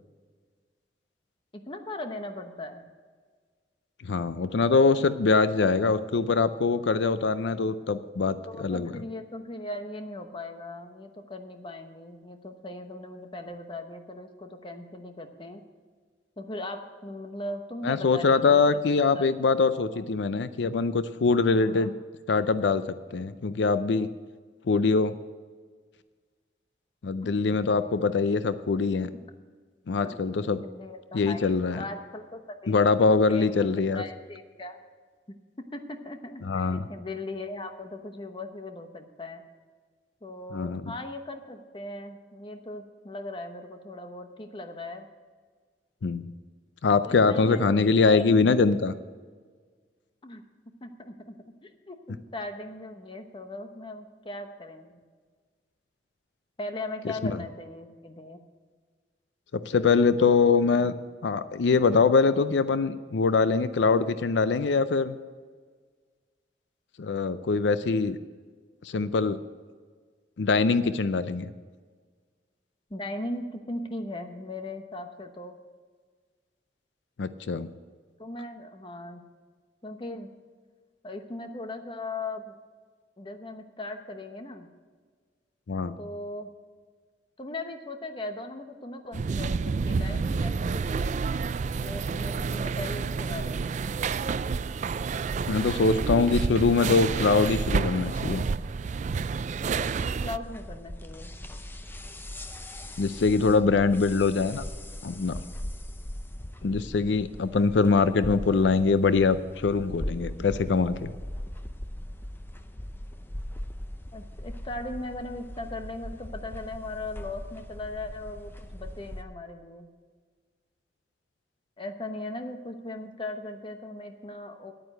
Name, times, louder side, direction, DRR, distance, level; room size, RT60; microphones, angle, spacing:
voice 1, 1.5-2.8 8.4-15.6 16.4-19.3 19.9-20.0 21.5-21.9 30.0-30.2 30.5-32.8 33.3-34.8 35.6-39.4 40.2-45.1 47.0-47.8 48.1-48.2 50.2-50.4 50.8-51.4 51.6-55.0 56.6-58.4 72.9-75.5 78.2-79.2 79.8-80.3 81.0-82.6 83.2-84.7 86.0-86.5 87.4-91.2 91.8-93.8 100.0-101.3 114.1-119.9 121.8-124.7, left 2 dB, 30° left, 7 dB, 1.0 m, -39 dB
voice 2, 4.1-8.9 17.8-21.9 22.3-22.8 23.1-24.1 24.7-25.1 27.0-29.1 29.9-30.6 31.1-31.8 32.7-34.0 36.4-36.9 40.5-40.8 46.0-46.2 46.8-48.9 57.2-57.4 59.7-60.9 61.2-65.2 67.0-68.2 68.8-69.4 70.4-71.5 77.2-77.7 85.7-85.9 95.5-98.4 103.0-104.6 105.0-105.4 106.6-111.1, left 4 dB, 85° left, 13 dB, 0.5 m, -23 dB
sound 1, 89.1-100.4, right 5 dB, 45° right, 0.3 m, -29 dB
sound 2, 100.4-119.2, left 1 dB, 10° left, 0.6 m, -40 dB
10.5 x 9.2 x 6.5 m, 1.5 s
head